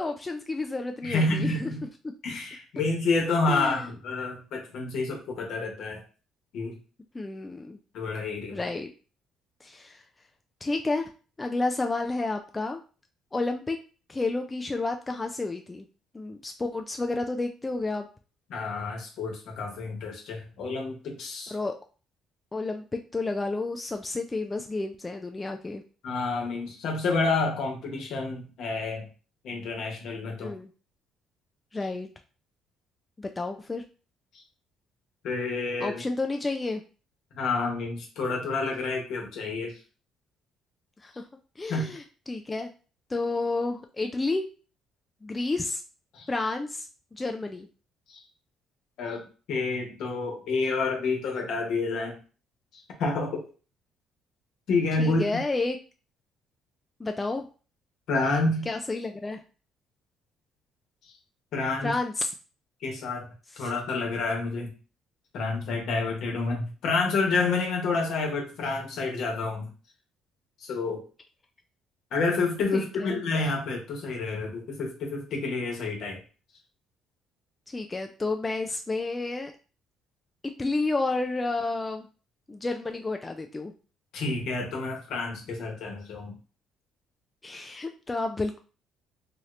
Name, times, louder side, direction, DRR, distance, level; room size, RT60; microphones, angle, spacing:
voice 1, 0.0-1.7 3.5-3.8 7.1-7.8 8.5-8.9 9.6-10.0 10.6-11.1 11.4-12.8 13.3-13.8 14.1-15.9 16.1-18.1 21.5-21.7 22.5-25.8 30.4-30.7 31.7-32.1 33.2-33.8 35.8-36.8 41.0-41.2 41.6-42.7 43.1-44.4 45.2-45.8 46.3-47.7 55.0-55.8 57.0-57.4 58.7-59.4 61.8-62.3 63.5-63.7 72.7-73.2 77.7-79.5 80.6-82.1 82.5-83.7 87.4-88.6, left 3 dB, 20° left, 4 dB, 0.3 m, -30 dB
voice 2, 1.0-1.8 2.2-6.0 6.5-6.8 7.9-8.6 18.5-21.5 26.0-29.1 29.4-30.5 35.2-36.0 37.3-39.8 41.7-42.0 46.1-46.3 48.1-48.2 49.0-49.2 49.5-52.2 52.7-53.5 54.7-55.3 58.1-58.7 61.5-61.9 62.8-63.3 63.6-64.7 65.3-69.7 70.6-71.0 72.1-76.2 84.1-86.4, left 3 dB, 70° left, 1 dB, 1.1 m, -29 dB
2.8 x 2.4 x 3.1 m, 0.36 s
cardioid pair, 90°, 0 cm